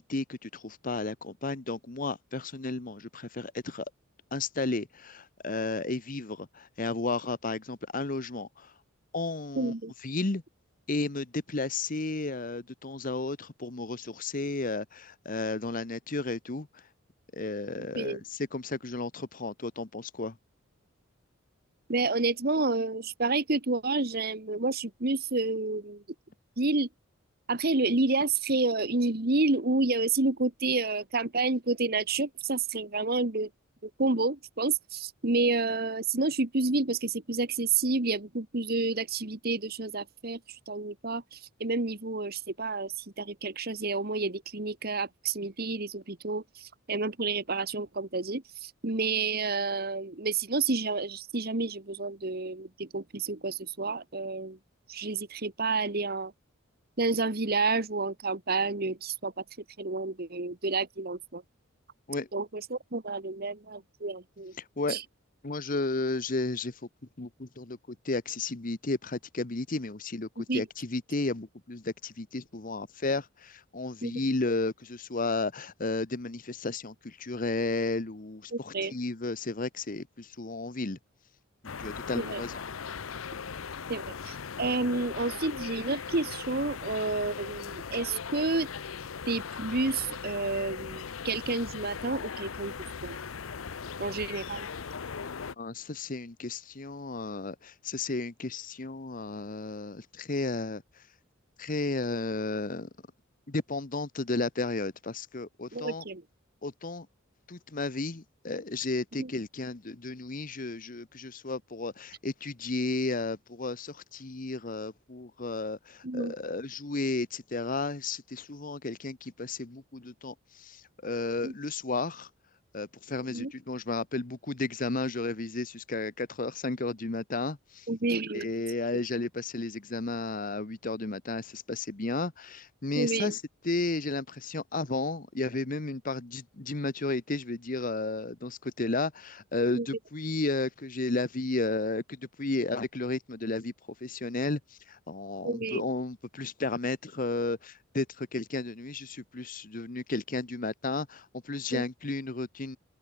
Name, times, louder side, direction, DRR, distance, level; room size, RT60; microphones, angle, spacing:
voice 1, 0.0-3.9 4.3-8.7 9.1-9.7 10.0-10.4 10.9-16.8 17.3-20.4 62.1-62.3 64.6-65.0 65.4-66.8 67.2-81.0 81.6-82.6 95.6-100.8 101.6-102.9 103.5-106.0 106.6-107.1 107.5-122.3 122.7-127.9 128.3-143.7 144.0-144.6 144.9-152.8, left 3 dB, 40° left, 1.1 m, -33 dB
voice 2, 9.5-9.9 17.9-18.2 21.9-26.0 26.6-26.9 27.5-33.5 33.8-40.4 40.7-54.6 54.9-56.3 57.0-59.4 59.8-61.4 62.3-64.5 64.9-65.0 70.4-70.6 74.0-74.1 78.5-78.9 82.1-82.4 83.9-88.7 89.3-92.7 93.0-93.2 94.0-94.7 105.7-106.2 109.2-109.3 116.0-116.3 121.4-121.5 123.3-123.5 127.9-128.5 132.9-133.3 139.7-139.9 145.4-145.8 151.7-151.8, right 3 dB, 50° right, 1.6 m, -30 dB
sound 1, 81.6-95.5, left 6 dB, 80° left, 0.7 m, -39 dB
open air
head